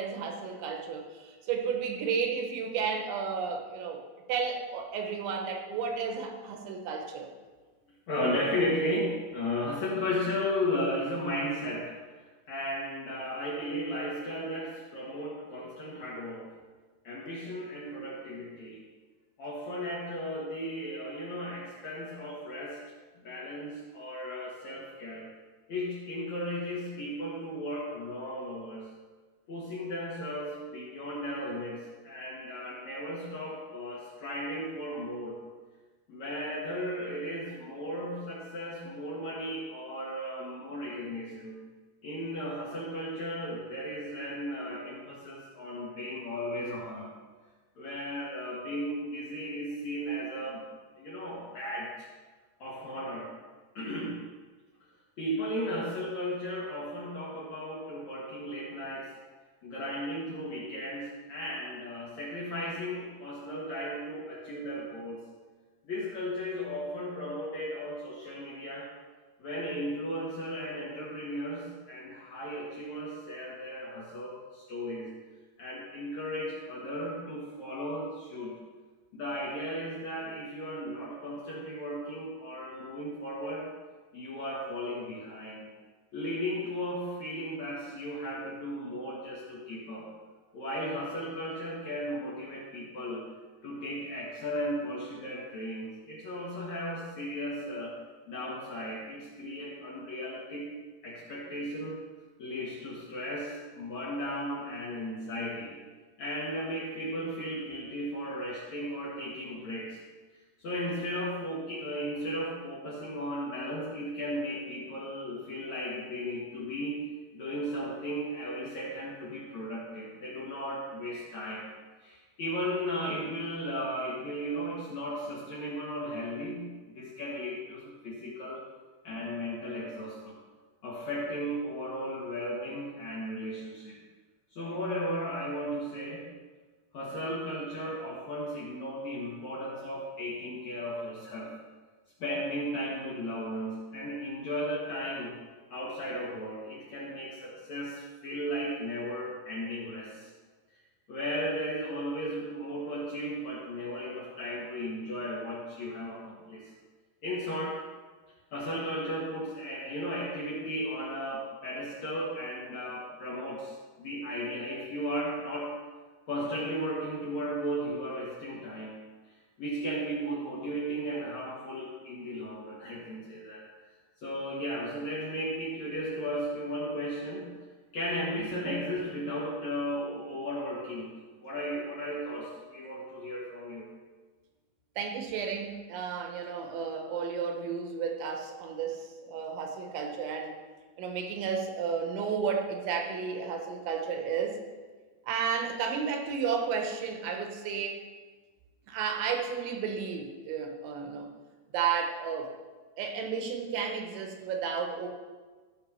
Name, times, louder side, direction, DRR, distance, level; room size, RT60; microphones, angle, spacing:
voice 1, 0.0-4.0 4.3-7.3 178.4-178.8 185.0-190.6 191.0-194.6 195.3-198.0 198.9-201.3 201.7-202.5 203.0-205.1, right 6 dB, 90° right, 4 dB, 3.5 m, -32 dB
voice 2, 8.1-11.9 12.5-16.5 17.0-18.8 19.4-22.8 23.2-25.3 25.7-28.9 29.5-35.4 36.1-41.6 42.0-47.1 47.8-50.6 51.0-51.9 52.6-53.3 53.8-54.2 55.2-59.2 59.6-65.3 65.8-68.9 69.4-75.1 75.6-78.6 79.1-83.7 84.1-85.7 86.1-90.1 90.5-93.3 93.6-98.0 98.3-100.7 101.0-102.0 102.4-105.8 106.2-110.0 110.6-117.0 117.3-121.7 122.0-128.6 129.0-130.4 130.8-134.0 134.5-136.3 136.9-141.5 142.2-145.4 145.7-150.3 151.1-156.7 157.2-157.8 158.5-165.7 166.3-169.0 169.6-173.6 174.2-177.5 177.9-181.1 181.4-183.9, equal, 60° left, -5 dB, 2.0 m, -35 dB
14.5 x 5.2 x 5.7 m, 1.4 s
omnidirectional pair, 5.1 m